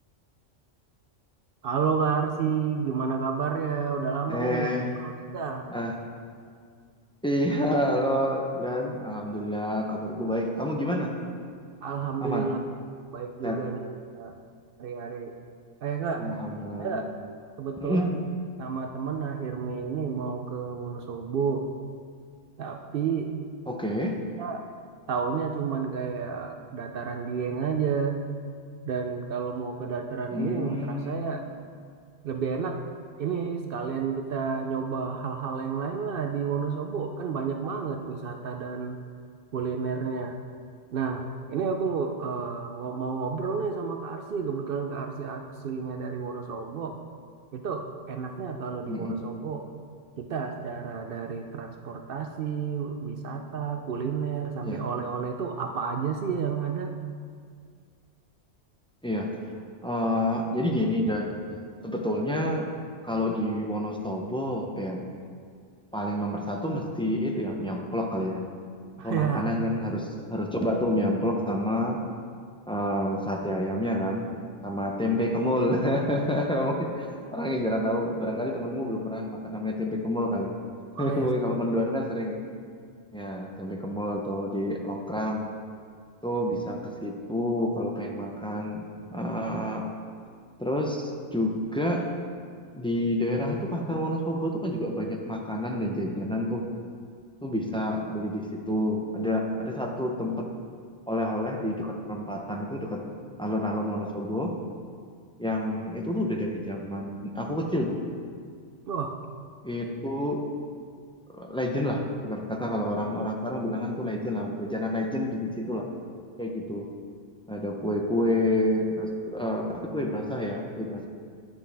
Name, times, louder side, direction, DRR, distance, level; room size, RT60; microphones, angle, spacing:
voice 1, 1.6-4.7 5.0-5.7 11.8-12.6 13.1-13.8 14.1-14.4 14.8-15.4 15.8-16.3 16.8-17.1 17.6-18.2 18.6-21.7 22.6-23.3 24.4-24.6 25.1-28.2 28.9-31.5 32.2-32.8 33.2-39.0 39.5-40.4 40.9-47.0 47.5-49.6 50.2-56.9 69.0-69.4 80.9-81.3 108.9-109.2, right 6 dB, 60° right, 4 dB, 0.6 m, -31 dB
voice 2, 4.3-4.9 5.7-5.9 7.2-11.1 12.2-12.5 13.4-13.6 16.2-17.0 17.8-18.1 23.7-24.2 30.3-31.2 48.9-49.2 54.6-54.8 59.0-59.3 59.8-62.7 63.0-65.1 65.9-68.4 69.0-72.0 72.7-80.5 81.0-82.4 83.1-85.5 86.2-88.9 89.1-89.9 90.6-92.1 92.8-96.7 97.4-100.5 101.1-103.0 103.4-104.6 105.4-108.0 109.6-110.4 111.3-115.9 116.4-116.9 117.5-121.1, left 1 dB, 10° left, 0 dB, 0.3 m, -28 dB
9.7 x 7.1 x 3.4 m, 2.1 s
omnidirectional pair, 1.3 m